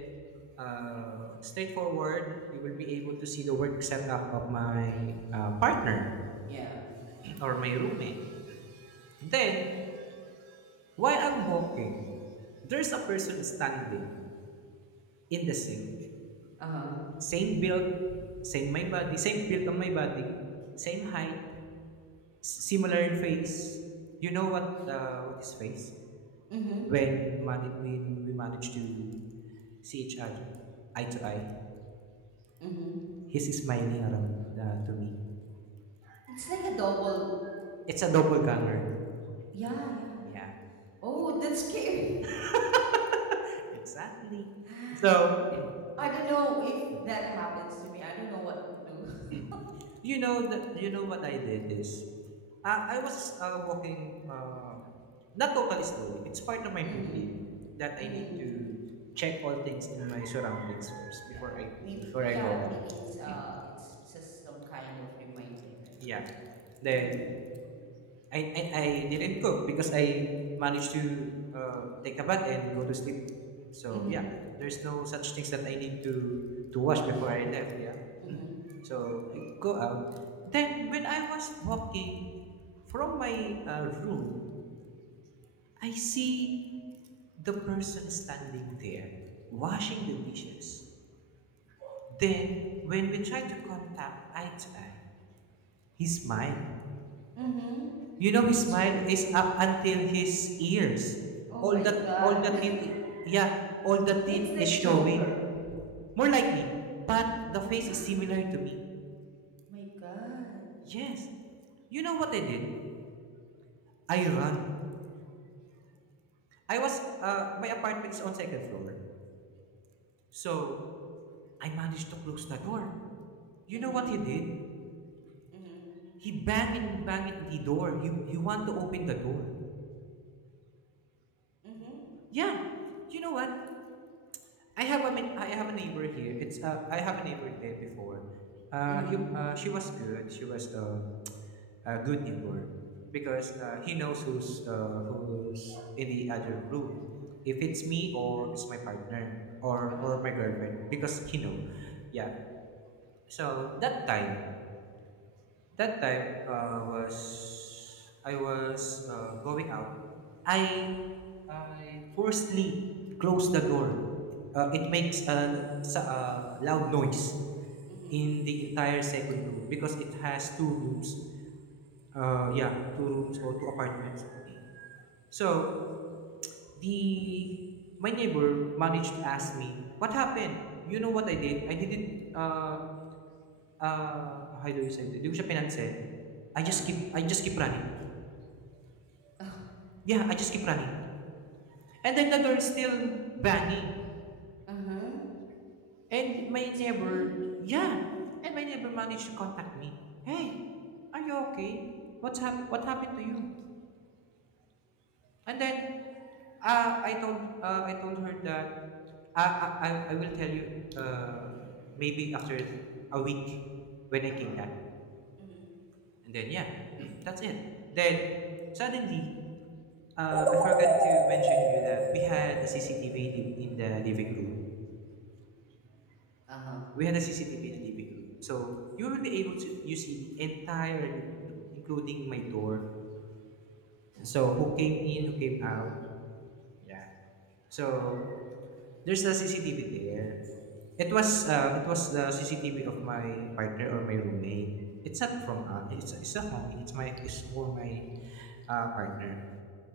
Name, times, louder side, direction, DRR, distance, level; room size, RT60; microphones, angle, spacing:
voice 1, 0.6-6.0 7.2-10.2 10.5-10.6 11.0-12.1 12.6-14.1 15.3-15.8 17.2-17.8 18.4-20.3 20.8-21.3 22.4-23.8 24.2-25.9 26.9-29.2 29.8-30.5 30.9-31.5 33.3-35.1 36.1-36.5 37.9-38.8 40.3-40.5 42.3-44.5 45.0-45.7 49.3-49.5 50.0-52.0 52.6-54.8 55.3-56.2 56.5-57.4 57.8-58.8 59.2-62.7 63.3-63.4 66.0-66.2 66.8-67.3 68.3-70.3 70.6-73.2 73.7-74.2 74.6-76.4 76.7-78.0 78.3-78.4 78.8-80.0 80.5-82.3 82.9-84.5 85.8-86.8 87.4-89.1 89.5-90.8 91.8-92.6 92.8-95.0 96.0-96.6 98.2-101.1 101.6-102.0 102.2-105.2 106.2-106.7 107.0-108.8 110.9-111.3 111.9-112.7 114.1-114.7 116.7-119.0 120.3-120.8 121.6-122.9 123.7-124.5 126.2-129.5 132.3-132.6 133.1-133.5 134.8-138.2 138.7-141.1 141.8-142.7 143.1-147.0 147.4-149.3 149.6-152.3 153.3-154.4 155.7-159.9 160.4-160.9 161.5-162.7 163.2-164.0 164.5-167.3 168.1-171.1 172.1-175.0 175.3-175.7 176.8-177.5 178.0-179.7 180.0-180.6 180.8-182.0 182.3-182.8 183.8-186.0 186.5-187.9 190.0-190.9 191.9-193.9 196.1-197.3 197.6-198.0 198.4-199.9 200.3-200.6 201.1-201.8 202.2-203.5 205.5-205.8 206.6-208.7 209.3-212.8 213.1-213.6 214.1-214.7 216.2-216.7 217.0-217.6 217.9-218.3 218.7-219.3 220.2-224.7 226.9-228.7 229.0-232.8 234.1-235.9 236.8-237.1 237.7-238.4 239.0-240.6 241.0-244.7 245.1-249.4, right 6 dB, 70° right, 6 dB, 1.3 m, -32 dB
voice 2, 6.5-6.9 16.6-17.0 26.5-26.9 32.6-33.0 36.3-37.3 39.5-40.4 41.0-42.2 44.7-45.2 46.0-49.6 56.8-57.3 58.0-58.4 61.3-61.5 61.8-66.0 66.9-67.3 73.9-74.3 76.9-77.1 77.4-77.8 78.2-78.6 97.3-97.9 98.5-98.6 101.5-102.6 104.3-105.3 106.4-106.7 107.8-108.1 109.7-110.7 123.7-124.2 125.5-125.9 131.6-132.0 138.9-139.3 149.9-150.2 167.9-168.2 186.6-186.9 189.4-189.6 194.7-195.2 196.9-197.3 197.8-197.9 214.3-214.6 215.4-215.7 226.5-226.9 237.9-238.3, right 4 dB, 85° right, -1 dB, 2.8 m, -36 dB
sound 1, 220.3-223.5, right 2 dB, 15° right, 0.7 m, -26 dB
14.5 x 5.4 x 6.5 m, 2.3 s
cardioid pair, 170°, 45 cm